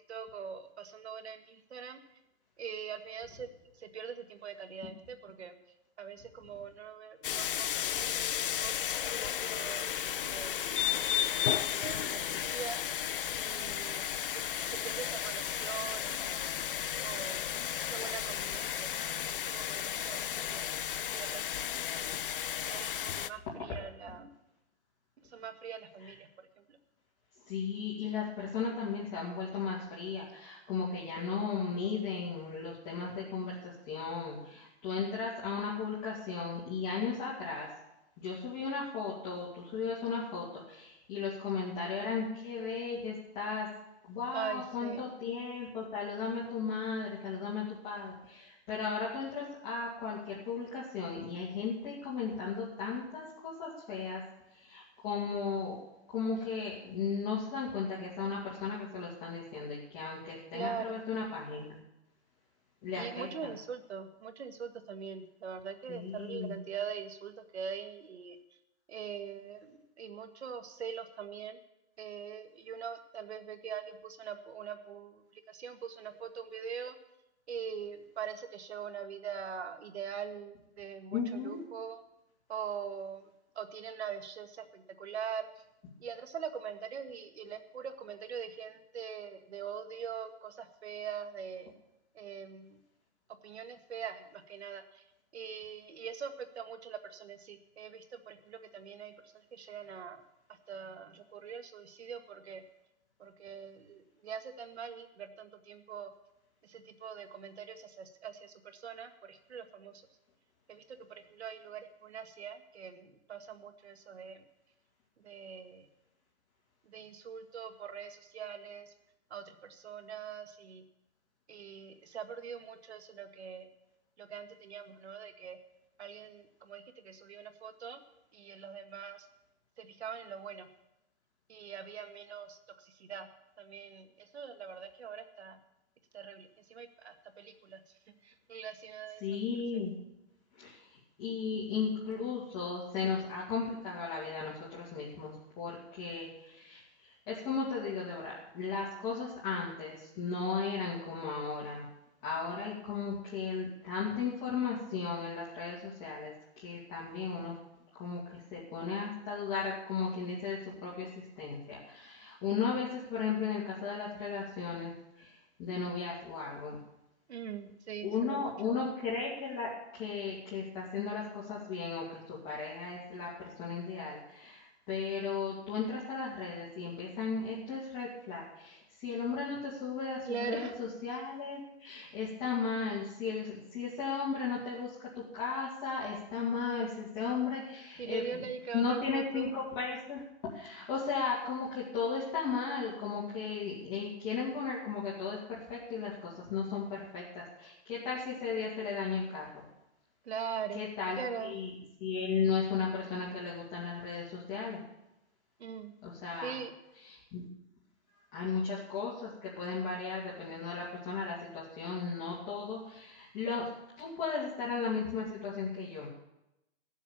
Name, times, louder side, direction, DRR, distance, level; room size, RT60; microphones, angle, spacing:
voice 1, 0.1-2.0 2.6-3.5 3.8-5.5 6.0-12.8 13.4-16.5 17.0-17.5 17.8-18.9 19.3-22.1 22.7-24.3 25.2-26.3 26.7-26.8 44.3-45.0 60.5-61.0 63.0-68.4 68.9-71.6 72.0-76.9 77.5-82.0 82.5-83.3 83.6-85.5 86.0-91.7 92.1-92.8 93.4-95.0 95.3-100.2 100.7-102.6 103.2-106.1 106.6-110.0 110.7-114.4 115.2-115.9 116.9-118.9 119.3-120.8 121.5-123.7 124.2-125.6 126.0-128.0 128.3-129.3 129.8-130.7 131.5-133.3 133.6-135.6 136.1-137.8 138.2-139.4 167.3-168.8 180.3-180.9 188.0-189.6 200.2-200.9 201.2-201.6 205.6-205.9 206.4-206.7, right 7 dB, 70° right, 8 dB, 1.7 m, -43 dB
sound 1, 7.2-23.3, left 10 dB, 50° left, 0.5 m, -34 dB
voice 2, 27.4-37.7 38.2-43.7 44.1-54.2 54.5-55.8 56.1-61.8 62.8-63.3 65.9-66.5 81.1-81.6 139.2-139.9 140.6-140.8 141.2-151.9 152.2-157.5 158.0-164.9 165.2-166.8 168.0-188.4 188.7-190.2 190.5-199.6 200.7-201.7 202.0-204.8 206.0-206.5 207.0-207.5 208.3-213.7 214.0-216.1, left 5 dB, 20° left, -7 dB, 2.3 m, -36 dB
16.5 x 7.4 x 7.2 m, 0.89 s
hypercardioid pair, 170°, 34 cm